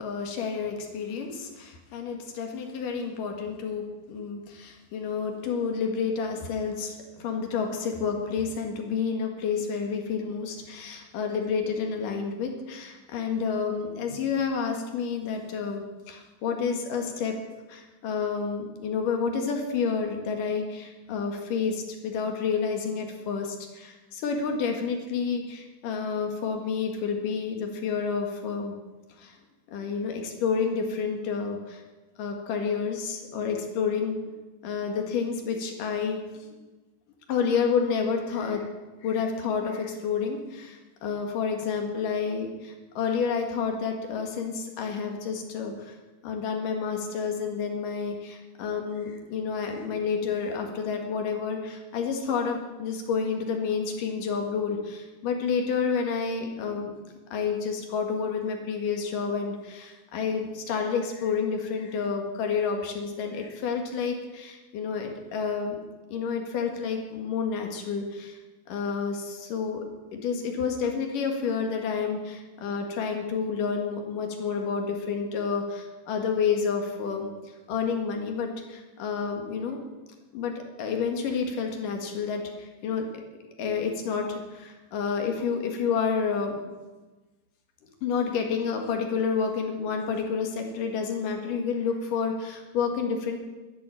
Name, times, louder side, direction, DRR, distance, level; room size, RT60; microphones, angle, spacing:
voice 1, 0.0-17.3 17.7-28.8 29.2-29.4 29.7-31.8 32.2-34.2 34.6-36.2 37.3-38.7 39.0-45.9 46.2-56.9 57.3-65.8 66.1-68.4 68.7-69.8 70.1-79.8 80.3-80.5 80.8-83.0 83.6-86.6 88.0-93.4, left 6 dB, 65° left, 3 dB, 3.2 m, -29 dB
11.5 x 9.8 x 9.1 m, 1.2 s
omnidirectional pair, 4.3 m